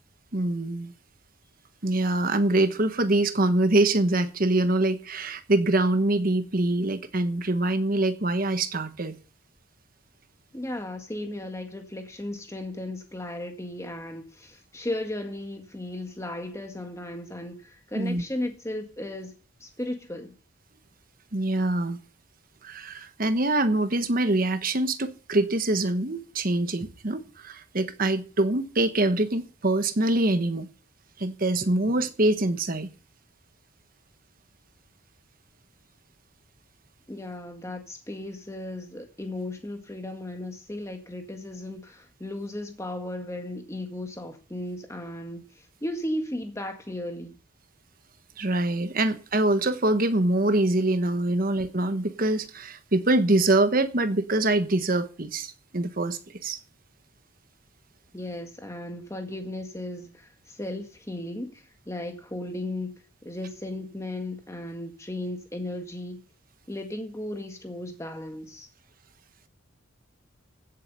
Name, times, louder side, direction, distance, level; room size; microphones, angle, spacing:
voice 1, 0.3-0.9 1.8-9.2 17.9-18.2 21.3-22.0 22.6-30.7 31.2-32.9 48.4-56.6, right 2 dB, 45° right, 1.1 m, -24 dB
voice 2, 10.5-19.3 19.6-20.3 37.1-47.4 58.1-66.2 66.7-68.7, left 1 dB, 15° left, 1.8 m, -35 dB
15.5 x 7.7 x 5.5 m
head